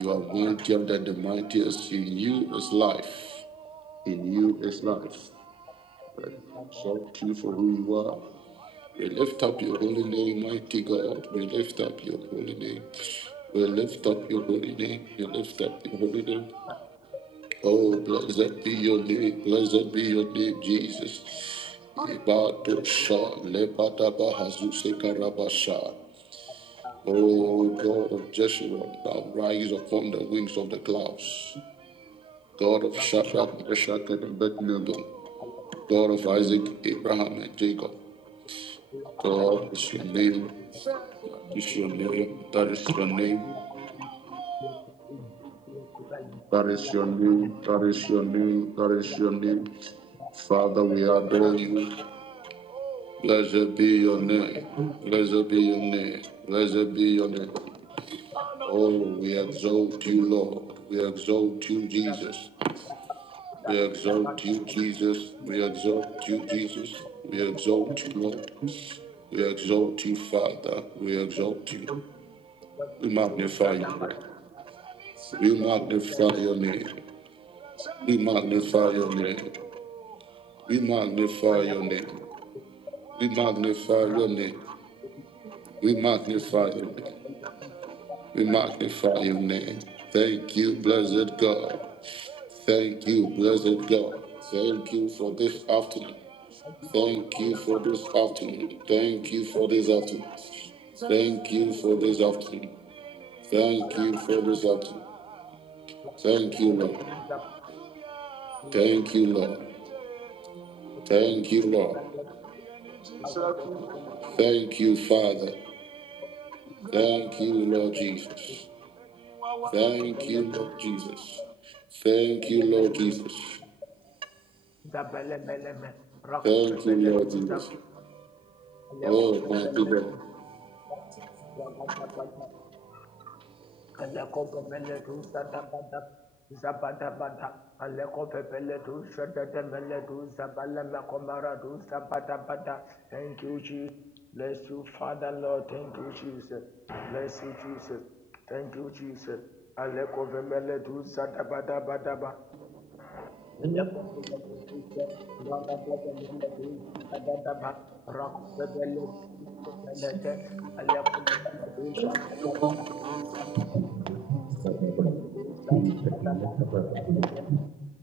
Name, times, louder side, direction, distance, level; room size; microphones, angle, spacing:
voice 1, 0.0-2.9 4.1-4.5 4.8-5.0 6.9-8.0 9.2-11.9 13.5-14.9 15.6-15.7 16.0-16.4 17.6-20.8 22.0-25.8 27.1-28.1 28.4-28.6 29.3-30.5 30.9-31.0 32.6-34.0 34.4-34.8 35.9-37.3 37.6-37.7 39.2-39.9 40.1-40.4 40.9-41.0 41.8-42.2 42.5-43.4 44.5-44.6 46.5-49.6 50.5-51.9 52.8-52.9 53.2-54.5 54.8-56.1 56.5-57.4 58.4-60.5 60.9-62.1 63.7-65.1 65.5-66.7 67.3-67.8 68.2-68.3 69.3-71.5 73.0-73.8 75.4-76.8 78.1-79.4 80.7-82.0 83.2-84.5 85.8-86.7 88.4-89.6 90.1-91.6 92.7-94.1 94.5-95.8 96.9-98.3 98.9-100.0 101.0-102.3 103.5-104.8 106.2-106.9 108.7-109.5 111.1-111.9 113.4-113.5 114.4-115.5 116.9-118.2 119.4-121.0 122.1-123.1 126.4-127.6 129.1-130.0 153.6-153.9 161.3-161.4 162.0-162.1 162.6-162.8 163.1-163.2, right 6 dB, 30° right, 0.5 m, -25 dB
voice 2, 6.2-6.9 14.1-14.2 17.8-18.0 22.1-22.8 26.8-27.0 27.5-27.6 29.5-29.6 32.9-33.0 33.9-34.0 35.4-35.5 36.3-36.7 38.9-39.5 40.0-40.2 41.7-41.8 43.4-43.6 44.0-44.1 44.6-44.7 45.1-45.3 45.7-46.4 46.8-46.9 47.3-47.4 47.9-48.0 49.0-49.2 50.2-50.3 51.1-51.5 54.2-54.3 55.8-55.9 62.1-62.2 63.6-63.7 64.1-64.3 65.4-65.6 66.5-66.6 67.9-68.0 71.4-71.5 72.8-72.9 73.3-74.1 75.6-75.7 76.1-76.4 78.5-78.6 81.5-81.7 84.1-84.2 85.9-86.0 87.2-87.3 87.6-87.7 88.5-88.6 91.0-91.2 96.6-96.7 97.4-97.8 99.9-100.0 101.6-102.1 103.8-104.2 106.7-106.9 107.3-107.4 108.6-108.8 111.4-112.2 113.2-113.7 113.9-114.1 117.9-118.0 119.8-119.9 120.2-120.7 122.4-123.2 124.9-125.9 126.2-126.4 126.9-127.6 128.9-129.9 131.6-132.5 134.0-136.0 136.5-137.5 137.8-142.8 143.1-143.9 144.3-146.6 146.9-148.0 148.5-149.4 149.8-152.4 153.0-153.3 153.6-155.1 155.4-156.8 157.1-157.7 158.1-158.3 158.6-159.1 159.4-159.5 159.8-160.5 160.8-161.0 161.8-162.2 164.9-165.8 166.2-166.5 167.2-167.4, left 3 dB, 15° left, 0.7 m, -36 dB
voice 3, 163.6-165.2 165.7-167.7, right 9 dB, 70° right, 0.7 m, -28 dB
21.5 x 7.7 x 4.5 m
cardioid pair, 110°, 17 cm